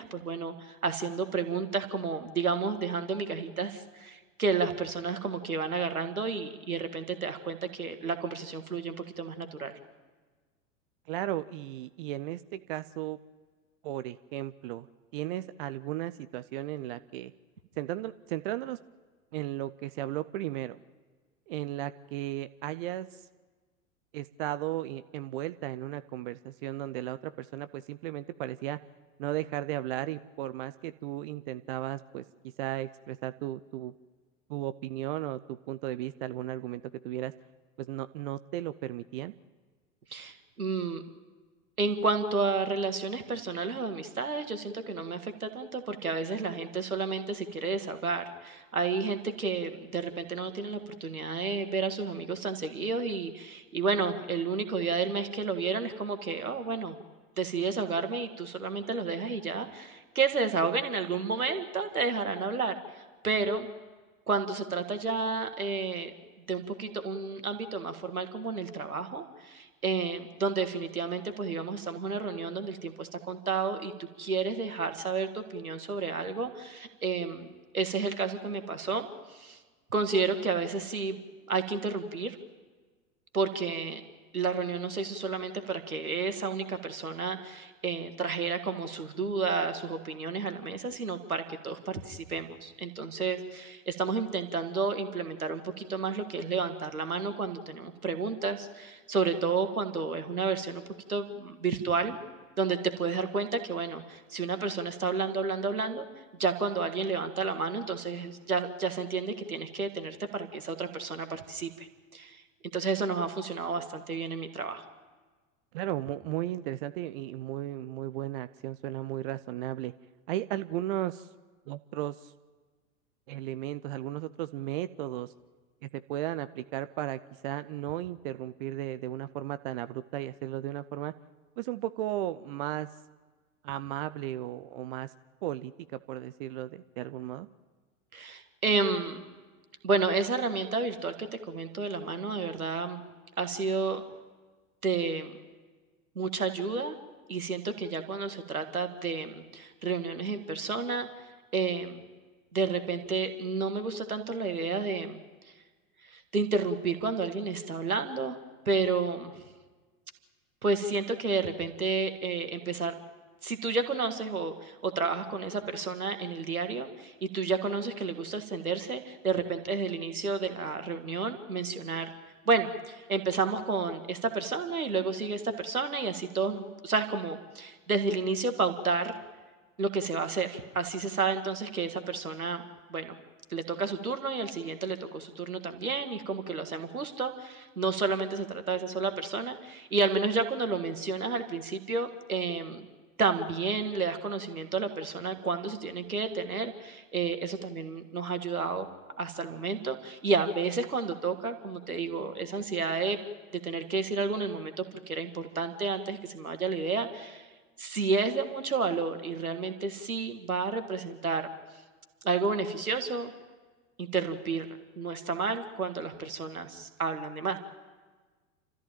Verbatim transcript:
pues bueno, haciendo preguntas como, digamos, dejando migajitas que las personas como que van agarrando y, y de repente te das cuenta que la conversación fluye un poquito más natural. Claro, y y en este caso, por ejemplo, ¿tienes alguna situación en la que, centrando centrándonos en lo que se habló primero, en la que hayas estado e envuelta en una conversación donde la otra persona, pues, simplemente parecía no dejar de hablar y por más que tú intentabas, pues, quizá expresar tu tu tu opinión o tu punto de vista, algún argumento que tuvieras, pues, no no te lo permitían? Mm, En cuanto a relaciones personales o amistades, yo siento que no me afecta tanto porque a veces la gente solamente se quiere desahogar. Hay gente que de repente no tiene la oportunidad de ver a sus amigos tan seguidos y, y bueno, el único día del mes que lo vieron es como que, oh, bueno, decidí desahogarme y tú solamente los dejas y ya, que se desahoguen en algún momento, te dejarán hablar. Pero cuando se trata ya eh, de un poquito, un ámbito más formal como en el trabajo, eh, donde definitivamente, pues digamos, estamos en una reunión donde el tiempo está contado y tú quieres dejar saber tu opinión sobre algo, em, ese es el caso que me pasó. Considero que a veces sí hay que interrumpir porque la reunión no se hizo solamente para que esa única persona eh, trajera como sus dudas, sus opiniones a la mesa, sino para que todos participemos. Entonces, estamos intentando implementar un poquito más lo que es levantar la mano cuando tenemos preguntas, sobre todo cuando es una versión un poquito mm, virtual, donde te puedes dar cuenta que, bueno, si una persona está hablando, hablando, hablando, ya cuando alguien levanta la mano, entonces ya, ya se entiende que tienes que detenerte para que esa otra persona participe. Entonces, eso nos ha funcionado bastante bien en mi trabajo. Claro, mu muy interesante y muy muy buena acción, suena muy razonable. ¿Hay algunos otros elementos, algunos otros métodos que se puedan aplicar para quizá no interrumpir de de una forma tan abrupta y hacerlo de una forma, pues, un poco más amable o o más política, por decirlo de de algún modo? Em, bueno, esa herramienta virtual que te comento de la mano, de verdad ha sido de mucha ayuda y siento que ya cuando se trata de reuniones en persona, em, de repente no me gusta tanto la idea de, de interrumpir cuando alguien está hablando, pero pues siento que de repente, eh, empezar si tú ya conoces o o trabajas con esa persona en el diario y tú ya conoces que le gusta extenderse, de repente desde el inicio de la reunión mencionar, bueno, empezamos con esta persona y luego sigue esta persona y así todos, o sea, es como desde el inicio pautar lo que se va a hacer. Así se sabe entonces que esa persona, bueno, le toca su turno y al siguiente le tocó su turno también y es como que lo hacemos justo, no solamente se trata de esa sola persona y al menos ya cuando lo mencionas al principio, em, también le das conocimiento a la persona de cuándo se tiene que detener. Eh, eso también nos ha ayudado hasta el momento. Y a veces cuando toca, como te digo, esa ansiedad de, de tener que decir algo en el momento porque era importante antes de que se me vaya la idea, si es de mucho valor y realmente sí va a representar algo beneficioso, interrumpir no está mal cuando las personas hablan de más.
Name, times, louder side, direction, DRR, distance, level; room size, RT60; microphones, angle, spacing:
voice 1, 0.0-9.7 40.1-41.0 41.8-57.0 57.4-63.7 64.3-66.1 66.5-73.9 74.2-77.5 77.7-79.6 79.9-81.2 81.5-82.4 83.3-84.0 84.3-100.8 101.1-102.2 102.6-106.1 106.4-111.9 112.1-112.4 112.7-114.8 138.1-139.2 139.8-143.0 143.4-144.0 144.8-145.3 146.2-147.0 147.3-152.0 152.5-155.2 156.0-158.4 158.7-159.4 160.6-162.9 163.4-172.1 172.5-179.2 179.8-182.6 182.9-183.2 183.5-192.9 193.2-198.9 199.2-203.2 203.6-207.5 207.8-211.5 212.2-213.3 214.0-214.7 215.0-217.6, right 4 dB, 80° right, 8 dB, 1.9 m, -31 dB
voice 2, 11.1-13.2 13.8-14.9 15.1-17.3 17.8-18.8 19.3-20.8 21.5-23.2 24.1-28.8 29.2-32.2 32.6-33.9 34.5-37.3 37.8-39.3 115.7-119.9 120.3-121.3 121.7-122.3 123.3-125.3 125.8-131.1 131.6-132.9 133.6-135.1 135.4-137.5, right 14 dB, 40° right, 13 dB, 0.6 m, -35 dB
29.0 x 13.5 x 9.0 m, 1.4 s
figure-of-eight pair, 90°, 43 cm